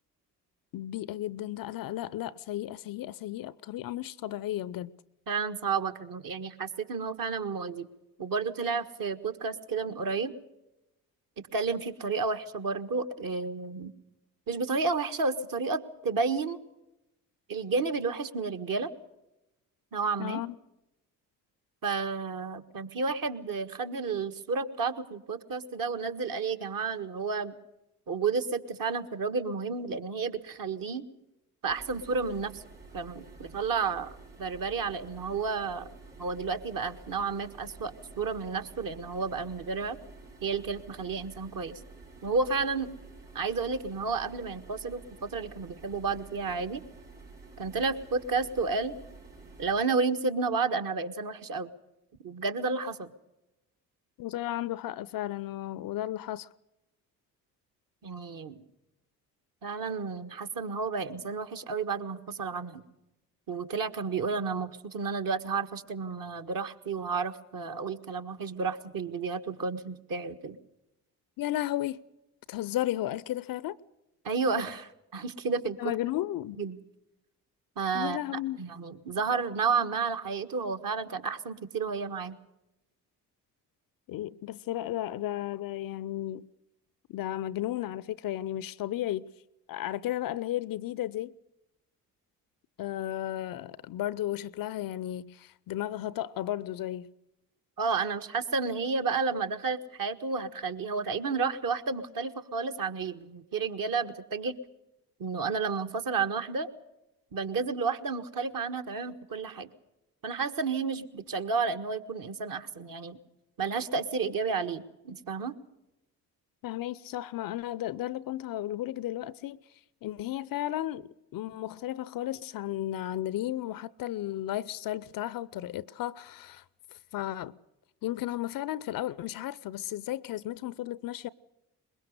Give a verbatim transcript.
بيئة جدا، لا لا لا لا، سيئة سيئة سيئة بطريقة مش طبيعية بجد. فعلا صعبة، كان يعني حسيت ان هو فعلا مؤذي. وبرضه طلع في بودكاست كده من قريب، اتكلم فيه بطريقة وحشة برضه، آم، مش بطريقة وحشة بس طريقة تبين الجانب الوحش من الرجالة نوعا ما. اه. فكان في واحد خد الصورة بتاعته في البودكاست ده ونزل قال يا جماعة اللي هو وجود الست فعلا في الراجل مهم، لأن هي بتخليه في أحسن صورة من نفسه. كان بيطلع بربري على إن هو هو دلوقتي بقى في نوعا ما في أسوأ صورة من نفسه، لأن هو بقى من غيرها هي اللي كانت مخليه إنسان كويس. وهو فعلا عايزة أقولك إن هو قبل ما ينفصلوا في الفترة اللي كانوا بيحبوا بعض فيها عادي، كان طلع في بودكاست وقال لو أنا وريم سيبنا بعض أنا هبقى إنسان وحش قوي. وبجد ده اللي حصل. وطلع عنده حق فعلا، و- وده اللي حصل. يعني فعلا حاسه ان هو بقى انسان وحش قوي بعد ما انفصل عنها. وطلع كان بيقول انا مبسوط ان انا دلوقتي هعرف اشتم براحتي وهعرف اقول كلام وحش براحتي في الفيديوهات والكونتنت بتاعي وكده. يا لهوي، بتهزري؟ هو قال كده فعلا؟ ايوه قال كده في ده البودكاست مجنون. جدا. ف يا لا، لهوي. يعني ظهر نوعا ما على حقيقته، هو فعلا كان احسن كتير وهي معاه. إيه، بس لا، ده ده ده يعني ده مجنون على فكرة، يعني مش طبيعي. على كده بقى اللي هي الجديدة دي، آه برضو شكلها يعني دماغها طاقة برضو زي. اه انا مش حاسه ان هي بقى لما دخلت في حياته هتخليه، هو تقريبا راح لواحده مختلفه خالص عن ريم. في رجاله بتتجه انه انا لما انفصل عن واحده بنجذب لواحده مختلفه عنها تماما في كل حاجه. فانا حاسه ان هي مش بتشجعه على ان هو يكون انسان احسن، يعني ملهاش تاثير ايجابي عليه. انت فاهمه؟ فهماكي صح، ما انا ده, ده اللي كنت هقوله لك دلوقتي، ان هي فعلا مختلفة خالص عن عن ريم، وحتى اللايف ستايل بتاعها وطريقتها. ف يمكن هم فعلا في الاول مش عارفة، بس ازاي كاريزمتهم فضلت ماشية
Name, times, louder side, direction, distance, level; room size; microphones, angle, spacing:
voice 1, 0.7-4.9 20.2-20.6 54.2-56.5 71.4-72.0 72.5-73.8 75.8-76.7 77.9-78.6 84.1-86.5 87.1-89.3 89.7-91.3 92.8-97.1 116.6-119.6 120.0-126.6 127.1-127.6 128.0-131.3, left 13 dB, 45° left, 0.7 m, -34 dB
voice 2, 5.3-7.9 8.2-10.3 11.5-13.9 14.5-16.6 17.5-18.9 19.9-20.4 21.8-27.5 28.1-31.0 31.6-32.6 32.9-34.1 34.4-35.9 36.2-40.0 40.4-41.8 42.2-42.9 43.4-46.8 47.6-49.0 49.6-51.7 52.2-53.1 58.0-58.6 59.6-62.8 63.5-70.6 74.3-75.9 76.6-76.8 77.8-82.4 97.8-104.6 105.2-106.7 107.3-109.7 110.2-113.2 113.6-115.5, right 4 dB, 45° right, 1.7 m, -31 dB
sound 1, 31.7-49.7, right 3 dB, 90° right, 5.8 m, -50 dB
22.5 x 21.5 x 6.6 m
figure-of-eight pair, 45°, 47 cm